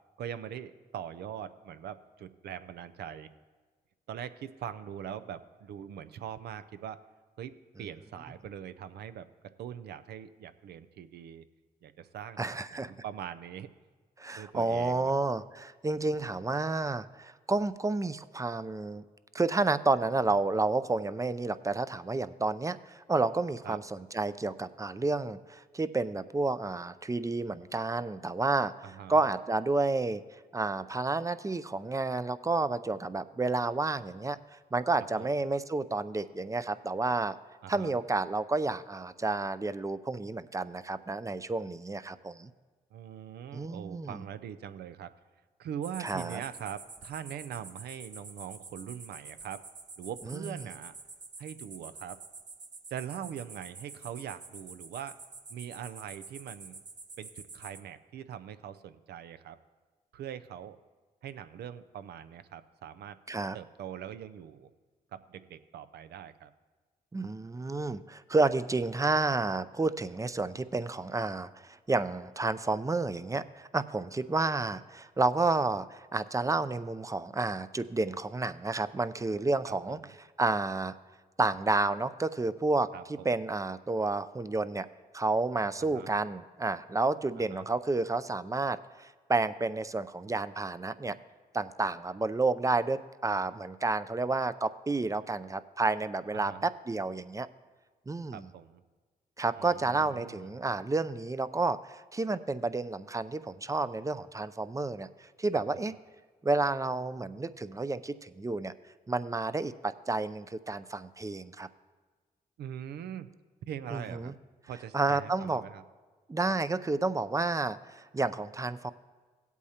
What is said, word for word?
ก็ยังไม่ได้ต่อยอดเหมือนแบบจุดแรงบันดาลใจตอนแรกคิดฟังดูแล้วแบบดูเหมือนชอบมากคิดว่าเฮ้ยเปลี่ยนสายไปเลยทำให้แบบกระตุ้นอยากให้อยากเรียน ทรี ดี อยากจะสร้างจากศูนย์ประมาณนี้ด้วยตัอ๋อวเองจริงๆถามว่าก็ก็มีความคือถ้าณตอนนั้นน่ะเราเราก็คงยังไม่นี่หรอกแต่ถ้าถามว่าอย่างตอนเนี้ยอ้อเราก็มีความสครับนใจเกี่ยวกับอ่าเรื่องที่เป็นแบบพวกอ่า ทรี ดี เหมือนกันแต่ว่าอะฮะก็อาจจะด้วยอ่าภาระหน้าที่ของงานแล้วก็ประจวบกับแบบเวลาว่างอย่างเงี้ยมันก็อาจจะไม่อะฮะไม่สู้ตอนเด็กอย่างเงี้ยครับแต่ว่าถ้าอะฮะมีโอกาสเราก็อยากอ่าจะเรียนรู้พวกนี้เหมือนกันนะครับณในช่วงนี้อะครับผมอืมอืโอ้มฟังแล้วดีจังเลยครับคือว่าครัทีเนี้ยบครับถ้าแนะนำให้น้องๆคนรุ่นใหม่อะครับหรือว่าอืเพื่อนม น่ะให้ดูอะครับจะเล่ายังไงให้เขาอยากดูหรือว่ามีอะไรที่มันเป็นจุดไคลแม็กซ์ที่ทำให้เขาสนใจอะครับเพื่อให้เขาให้หนังเรื่องประมาณเนี้ยครับสามารถครับเติบโตแล้วก็ยังอยู่กับเด็กๆต่อไปได้ครับอืมคือเอาจริงๆถ้าพูดถึงในส่วนที่เป็นของอ่าอย่าง Transformers อย่างเงี้ยอะผมคิดว่าเราก็อาจจะเล่าในมุมของอ่าจุดเด่นของหนังอะครับมันคือเรื่องของอ่าต่างดาวเนาะก็คือพวกครับที่เป็นผมอ่าตัวหุ่นยนต์เนี่ยเขามาอะฮะสู้กันอาแล้วจุดเด่นขอะฮะองเขาคือเขาสามารถแปลงเป็นในส่วนของยานพาหนะเนี่ย ต่างๆอะบนโลกได้ด้วยอ่าเหมือนการเขาเรียกว่าก๊อบปี้แล้วกันครับภายในแบบเวอะฮะลาแป๊บเดียวอย่างเงี้ยอืมครับผมครับอืก็จะเล่าในถึงมอ่าเรื่องนี้แล้วก็ที่มันเป็นประเด็นสำคัญที่ผมชอบในเรื่องของ Transformers เนี่ยที่แบบว่าเอ๊ะเวลาเราเหมือนนึกถึงแล้วยังคิดถึงอยู่เนี่ยมันมาได้อีกปัจจัยหนึ่งคือการฟังเพลงครับอืมเพลงอะไรอือฮึ อะครับพอจะแชอ่าร์ให้ต้องบอกฟังได้ไหมครับได้ก็คือต้องบอกว่าอย่างของ Transformers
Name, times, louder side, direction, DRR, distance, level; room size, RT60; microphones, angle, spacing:
voice 1, 0.2-3.3 4.1-7.0 7.4-7.5 7.8-9.3 9.6-11.4 11.8-13.7 14.3-15.1 23.6-23.8 28.8-29.2 35.2-35.3 37.6-37.9 42.9-45.1 45.6-49.6 50.0-50.9 51.4-52.2 52.9-55.2 55.5-56.8 57.2-59.6 60.1-60.8 61.2-63.2 63.5-64.7 65.1-66.5 79.7-80.1 82.9-83.3 85.8-86.1 87.5-87.6 96.3-96.6 98.3-98.8 99.6-100.5 105.7-105.8 112.6-113.3 113.7-114.4 114.7-115.8, right 9 dB, 80° right, 12 dB, 0.5 m, -42 dB
voice 2, 12.4-12.9 14.2-19.0 19.3-30.2 30.5-34.4 34.7-37.3 37.7-42.5 43.5-44.2 46.0-46.4 50.3-50.5 63.3-63.6 67.1-80.0 80.4-80.9 81.4-84.9 85.1-91.1 91.5-97.5 98.1-98.5 99.4-105.1 105.4-105.9 106.4-108.7 109.1-111.7 113.9-114.3 114.9-115.6 116.3-118.9, right 3 dB, 20° right, 13 dB, 0.5 m, -30 dB
sound 1, 45.8-57.8, right 4 dB, 50° right, 1.1 m, -48 dB
16.5 x 8.2 x 2.8 m, 1.4 s
supercardioid pair, 50°, 17 cm